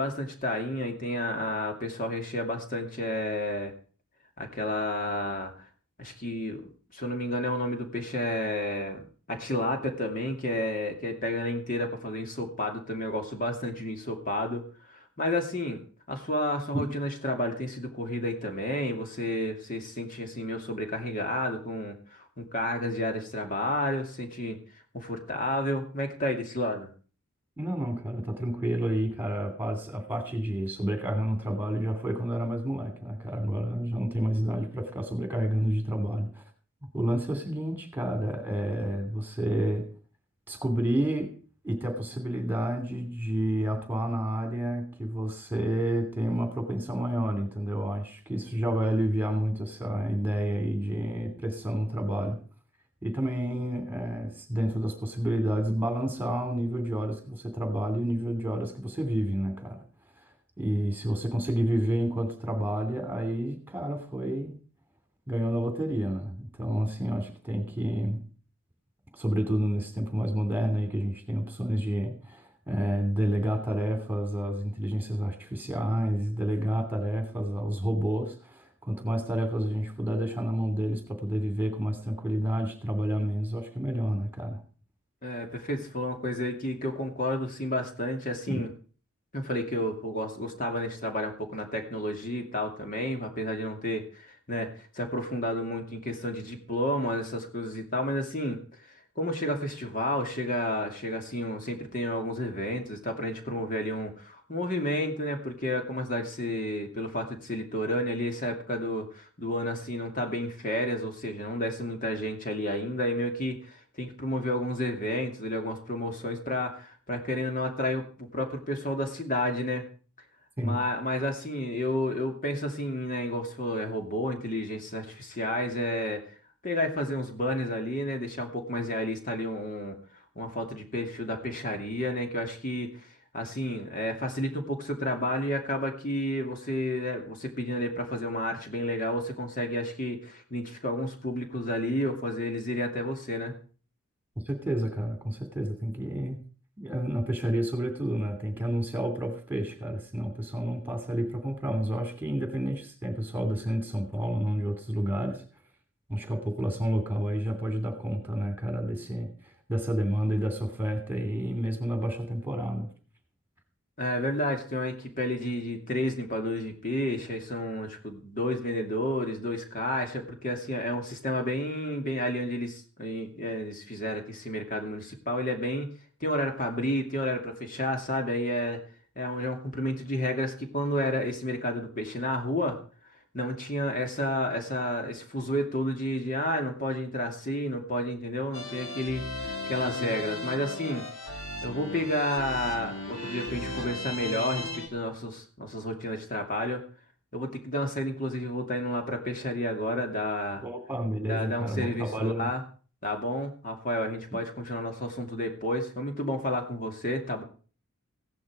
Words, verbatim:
bastante tainha e tem a, a o pessoal recheia bastante é, aquela. Acho que, se eu não me engano, é o nome do peixe é a tilápia também, que é que é pega ela inteira para fazer ensopado também. Eu gosto bastante de ensopado. Mas assim, a sua, a sua rotina de trabalho tem sido corrida aí também? Você, você se sente assim meio sobrecarregado com, com cargas diárias de trabalho? Se sente confortável? Como é que tá aí desse lado? Não, não, cara, tá tranquilo aí, cara. A paz- a parte de sobrecarga no trabalho já foi quando eu era mais moleque, né, cara? Agora já não tem mais idade para ficar sobrecarregando de trabalho. O lance é o seguinte, cara, é você descobrir e ter a possibilidade de atuar na área que você tem uma propensão maior, entendeu? Acho que isso já vai aliviar muito essa ideia aí de pressão no trabalho. E também, é, dentro das possibilidades, balançar o nível de horas que você trabalha e o nível de horas que você vive, né, cara? E se você conseguir viver enquanto trabalha, aí, cara, foi, ganhou na loteria, né? Então, assim, eu acho que tem que, sobretudo nesse tempo mais moderno aí, que a gente tem opções de é, delegar tarefas às inteligências artificiais, delegar tarefas aos robôs. Quanto mais tarefas a gente puder deixar na mão deles para poder viver com mais tranquilidade, trabalhar menos, eu acho que é melhor, né, cara? É, perfeito, você falou uma coisa aí que, que eu concordo sim bastante. Assim, eu falei que eu, eu gosto- gostava, né, de trabalhar um pouco na tecnologia e tal também, apesar de não ter, né, se aprofundado muito em questão de diploma, essas coisas e tal, mas assim, como chega festival, chega, chega assim, um- sempre tem alguns eventos e tal, pra gente promover ali um, um movimento, né, porque como a cidade ser, pelo fato de ser litorânea, ali essa época do, do ano assim, não tá bem em férias, ou seja, não desce muita gente ali ainda, aí meio que tem que promover alguns eventos, ali, algumas promoções para para querendo ou não atrair o o próprio pessoal da cidade, né? Sim. Mas, mas assim, eu, eu penso assim, né, igual você falou, é robô, inteligências artificiais, é pegar e fazer uns banners ali, né, deixar um pouco mais realista ali um, um- uma foto de perfil da peixaria, né, que eu acho que, assim, é, facilita um pouco o seu trabalho e acaba que você, né, você pedindo ali para fazer uma arte bem legal, você consegue, acho que, identificar alguns públicos ali ou fazer eles irem até você, né? Com certeza, cara, com certeza. Tem que, na peixaria, sobretudo, né? Tem que anunciar o próprio peixe, cara, senão o pessoal não passa ali para comprar. Mas eu acho que, independente se tem pessoal descendo de São Paulo ou não de outros lugares, acho que a população local aí já pode dar conta, né, cara, desse, dessa demanda e dessa oferta aí, mesmo na baixa temporada. É verdade, tem uma equipe ali de, de três limpadores de peixe, aí são tipo dois vendedores, dois caixas, porque assim é um sistema bem, bem ali onde eles, aí, é, eles fizeram aqui esse mercado municipal, ele é bem, tem horário para abrir, tem horário para fechar, sabe? Aí é, é um, é um cumprimento de regras que quando era esse mercado do peixe na rua, não tinha essa, essa, esse fuzuê todo de, de ah, não pode entrar assim, não pode, entendeu? Não tem aquele, aquelas regras, mas assim. Eu vou pegar outro dia pra gente conversar melhor a respeito das nossas, nossas rotinas de trabalho. Eu vou ter que dar uma saída, inclusive, eu vou estar indo lá pra peixaria agora, dar, Opa, dar, beleza, dar um cara, bom serviço trabalho aí. lá, tá bom? Rafael, a gente pode continuar nosso assunto depois. Foi muito bom falar com você, tá bom?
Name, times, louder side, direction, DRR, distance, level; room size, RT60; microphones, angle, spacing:
voice 1, 0.0-3.7 4.4-5.7 6.0-15.8 16.1-24.6 24.9-26.9 85.2-88.7 89.3-98.6 99.2-119.9 120.6-126.2 126.6-130.0 130.4-133.1 133.3-143.5 164.0-175.9 176.2-178.8 179.2-182.8 183.3-189.3 189.7-191.0 191.6-196.8 197.3-200.6 201.3-202.6 203.0-207.4, left 1 dB, 40° left, 4 dB, 2.6 m, -31 dB
voice 2, 27.6-36.4 36.9-39.9 40.5-41.3 41.6-52.4 53.0-59.8 60.6-64.5 65.3-68.2 69.1-84.6 88.5-88.6 120.6-120.8 144.5-146.4 146.8-155.4 156.1-159.3 159.7-162.9 200.6-202.5, right 1 dB, 10° right, 5 dB, 2.9 m, -29 dB
sound 1, 188.5-194.9, left 2 dB, 60° left, 2.6 m, -36 dB
16.0 x 11.0 x 4.9 m, 0.40 s
head